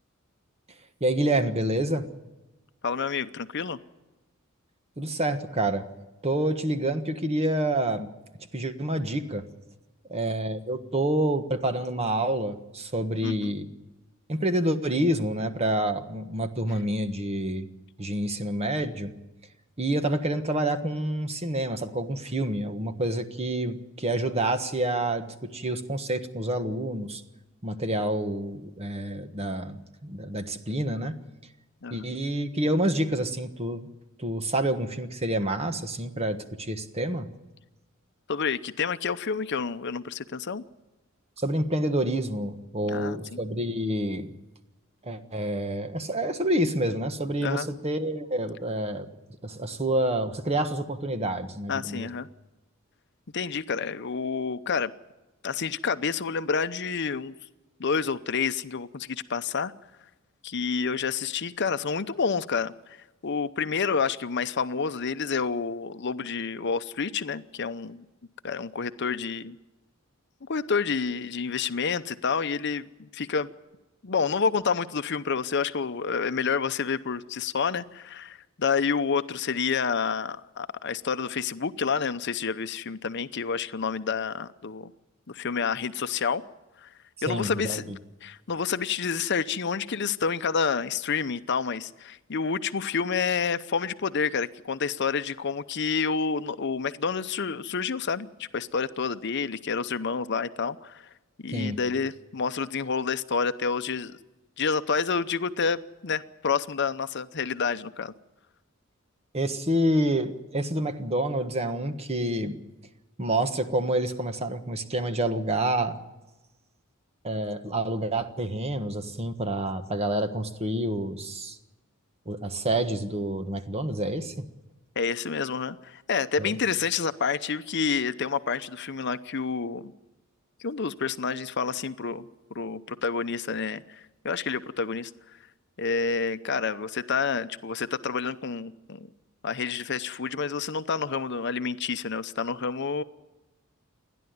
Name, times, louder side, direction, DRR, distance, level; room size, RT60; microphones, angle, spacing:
voice 1, 1.0-2.0 5.0-5.8 6.2-8.1 8.5-9.4 10.1-13.7 14.3-17.7 18.0-19.1 19.8-27.2 27.6-31.1 31.9-33.9 34.2-37.3 41.4-44.3 45.0-49.1 49.4-52.1 87.3-88.0 101.5-101.8 109.3-112.6 113.2-116.0 117.2-121.6 122.2-124.3 126.4-126.5, right 1 dB, 30° right, 8 dB, 1.4 m, -28 dB
voice 2, 2.8-3.8 13.2-13.5 31.8-32.0 38.3-40.6 42.9-43.4 47.4-47.7 51.7-52.3 53.3-54.9 55.4-57.3 57.8-59.7 60.4-63.0 63.2-68.0 68.4-69.6 70.5-73.5 74.0-84.9 85.3-86.4 86.8-86.9 87.2-87.9 88.2-101.1 101.4-104.1 104.6-108.1 125.0-129.9 130.6-132.3 132.5-135.1 135.8-139.0 139.4-143.0, left 5 dB, 55° left, 12 dB, 0.7 m, -29 dB
29.0 x 11.0 x 9.5 m, 1.1 s
head